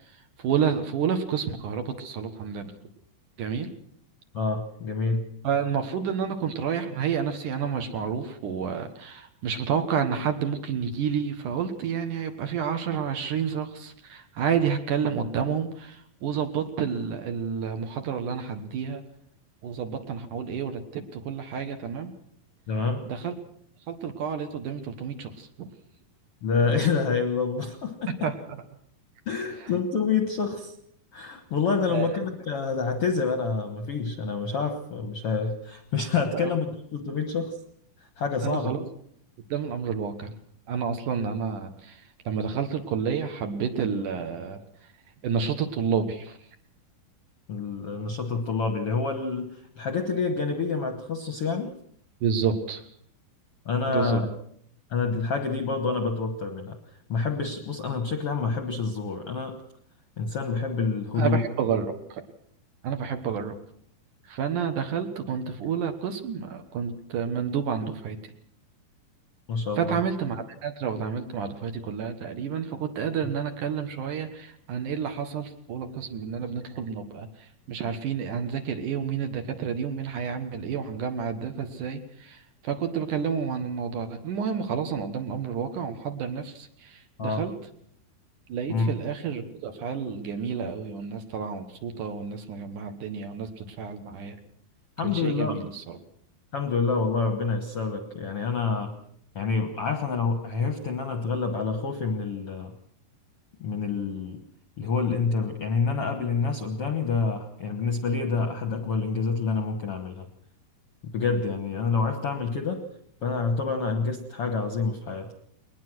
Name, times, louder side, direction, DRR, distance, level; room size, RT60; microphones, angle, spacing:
voice 1, 0.4-2.7 3.4-3.7 5.4-19.0 19.6-22.1 23.0-23.3 23.9-25.7 28.2-28.3 31.9-32.1 36.4-36.5 38.4-38.8 39.5-40.3 40.7-42.0 42.3-44.6 45.2-46.4 52.2-52.8 53.9-54.2 61.2-62.2 62.8-63.6 64.3-68.3 69.8-77.3 77.7-87.5 88.5-94.4 95.0-96.0, right 7 dB, 60° right, 7 dB, 2.6 m, -30 dB
voice 2, 4.3-5.3 22.7-23.1 26.4-28.3 29.3-30.7 31.1-37.6 38.2-38.7 47.5-51.7 53.6-54.3 54.9-56.8 57.1-59.6 60.2-61.4 69.5-70.0 87.2-87.4 88.7-88.9 95.0-95.6 96.5-99.0 99.3-102.7 103.6-104.4 104.8-110.3 111.0-112.8 113.2-115.3, left 4 dB, 60° left, 7 dB, 1.5 m, -27 dB
21.5 x 19.5 x 6.2 m, 0.66 s
omnidirectional pair, 4.5 m